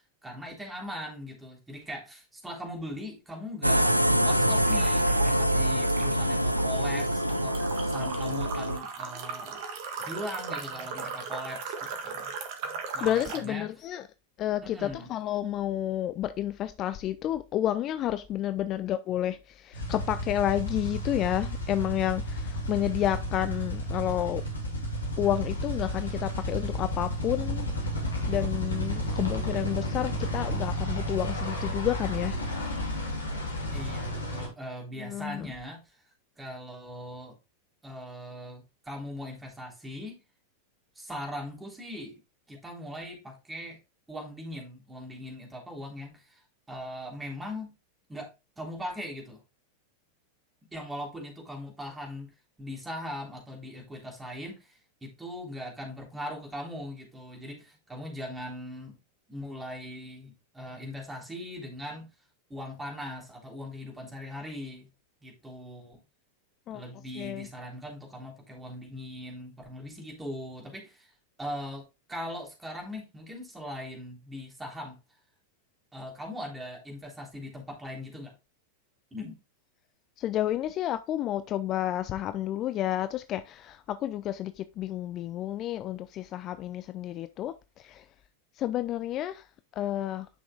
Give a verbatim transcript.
karena itu yang aman gitu. Jadi kayak setelah kamu beli, kamu nggak was-was nih apakah si perusahaan itu collapse atau saham kamu akan uh, hilang gitu kalau mereka collapse gitu. Nah, Berarti makanya sebenarnya eh, kita tuh mm, kalau mau berinvestasi itu uangnya harus benar-benar gak boleh kepake lagi gitu ya. Emang yang menyediakan kalau uang itu nggak akan kita pakai untuk apapun, dan kemungkinan besar kita nggak akan butuh uang segitu juga kan ya. iya betul. Eh, Hmm. biasanya kalau eh, kamu mau investasi, saranku sih kita mulai pakai uang dingin. Uang dingin itu apa? Uang yang eh, memang nggak kamu pakai gitu. Yang walaupun itu kamu tahan di saham atau di ekuitas lain, itu nggak akan berpengaruh ke kamu gitu. Jadi kamu jangan mulai eh, investasi dengan uang panas atau uang kehidupan sehari-hari gitu. Oh, Lebih oke. disarankan untuk kamu pakai uang dingin, kurang lebih sih gitu. Tapi eh, kalau sekarang nih, mungkin selain di saham, eh, kamu ada investasi di tempat lain gitu nggak? Sejauh ini sih aku mau coba saham dulu ya. Terus kayak aku juga sedikit bingung-bingung nih untuk si saham ini sendiri tuh. Sebenarnya eh,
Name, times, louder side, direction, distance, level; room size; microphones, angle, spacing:
voice 1, 0.2-9.6 10.0-12.3 12.6-13.7 14.6-15.1 33.7-36.0 36.4-37.4 37.8-40.2 40.9-42.2 42.5-43.8 44.1-47.7 48.1-49.4 50.7-52.3 52.6-59.0 59.3-62.1 62.5-64.9 65.2-66.0 66.7-71.1 71.4-75.0 75.9-78.3 79.1-79.4, left 1 dB, 10° right, 3.5 m, -40 dB
sound 1, 3.6-8.8, equal, 90° right, 0.6 m, -25 dB
sound 2, 4.5-5.5 5.9-13.5, right 5 dB, 45° right, 1.7 m, -38 dB
voice 2, 13.0-14.0 14.4-24.4 25.2-27.7 28.3-32.4 35.0-35.5 66.7-66.8 67.2-67.5 80.2-88.0 88.6-89.4 89.8-90.3, left 12 dB, 35° left, 0.5 m, -30 dB
sound 3, 19.7-34.5, equal, 75° left, 2.8 m, -32 dB
10.5 x 6.2 x 2.3 m
figure-of-eight pair, 90°, 0 cm